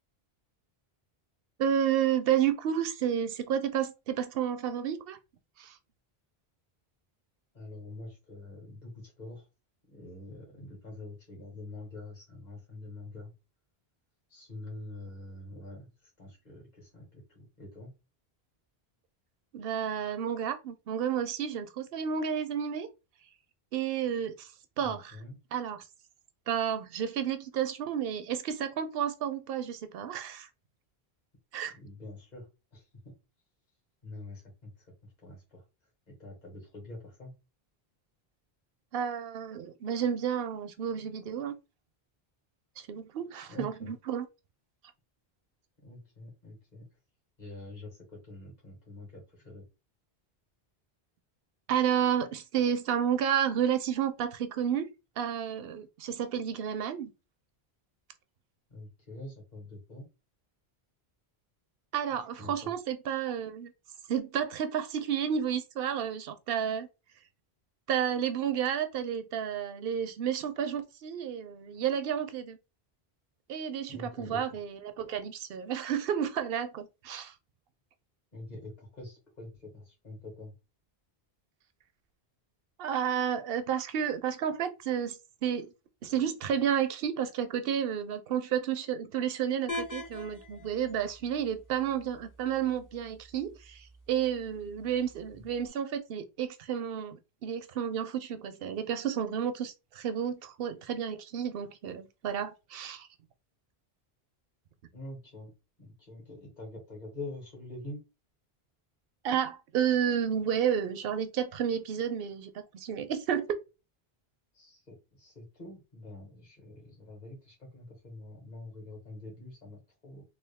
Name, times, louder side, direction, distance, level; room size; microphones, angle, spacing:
voice 1, 1.6-5.2 5.6-5.8 19.5-22.9 23.7-24.5 24.8-25.2 25.5-25.8 26.5-30.5 31.5-31.7 38.9-41.5 42.8-44.3 51.7-54.9 55.2-57.1 61.9-63.7 64.1-66.9 67.9-72.6 73.5-77.3 82.8-85.7 86.0-103.1 109.2-113.6, right 8 dB, 70° right, 0.8 m, -31 dB
voice 2, 7.5-9.5 9.9-13.3 14.3-15.9 16.2-17.9 24.8-25.4 31.7-32.5 32.7-33.1 34.0-34.7 35.2-35.6 36.1-37.3 43.5-43.9 45.8-46.9 47.4-49.6 58.7-60.1 62.4-62.7 73.9-74.4 78.3-80.5 95.3-95.4 104.9-105.5 105.8-108.0 114.5-120.2, left 2 dB, 40° left, 1.8 m, -45 dB
sound 1, 89.7-95.7, left 1 dB, 25° left, 0.5 m, -45 dB
3.2 x 2.5 x 3.4 m
omnidirectional pair, 1.0 m